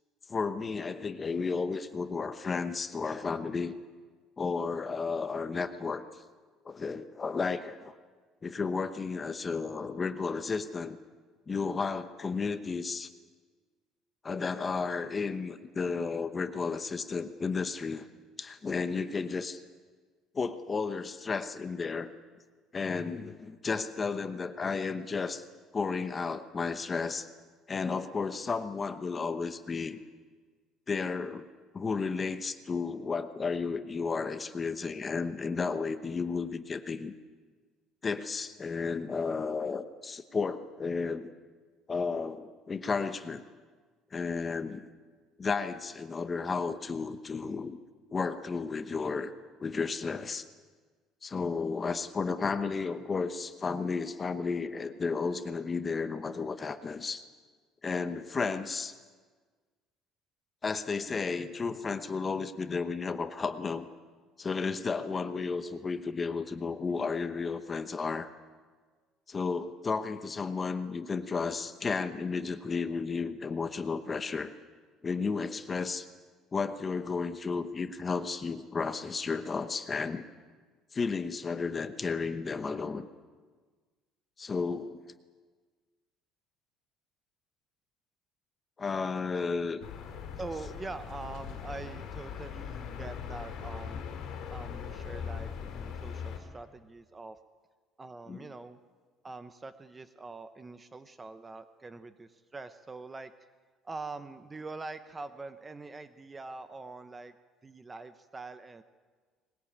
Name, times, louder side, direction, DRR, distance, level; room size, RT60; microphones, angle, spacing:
voice 1, 0.3-3.8 4.4-6.0 6.6-7.9 8.4-11.0 11.5-13.1 14.2-18.1 18.4-19.6 20.3-22.1 22.7-25.4 25.7-27.3 27.7-30.0 30.9-31.5 31.7-37.1 38.0-41.3 41.9-43.4 44.1-44.9 45.4-47.8 48.1-49.3 49.6-50.4 51.2-57.2 57.8-58.9 60.6-63.9 64.4-68.3 69.3-74.5 75.0-76.1 76.5-80.3 80.9-83.1 84.4-85.0 88.8-89.8 98.3-98.5, left 4 dB, 20° left, 10 dB, 1.0 m, -33 dB
sound 1, 89.8-96.4, left 7 dB, 55° left, 4.7 m, -40 dB
voice 2, 90.4-97.4 98.0-98.8 99.2-103.3 103.8-107.3 107.6-108.8, right 3 dB, 15° right, 11 dB, 0.8 m, -44 dB
21.0 x 20.0 x 8.7 m, 1.5 s
cardioid pair, 155°, 0 cm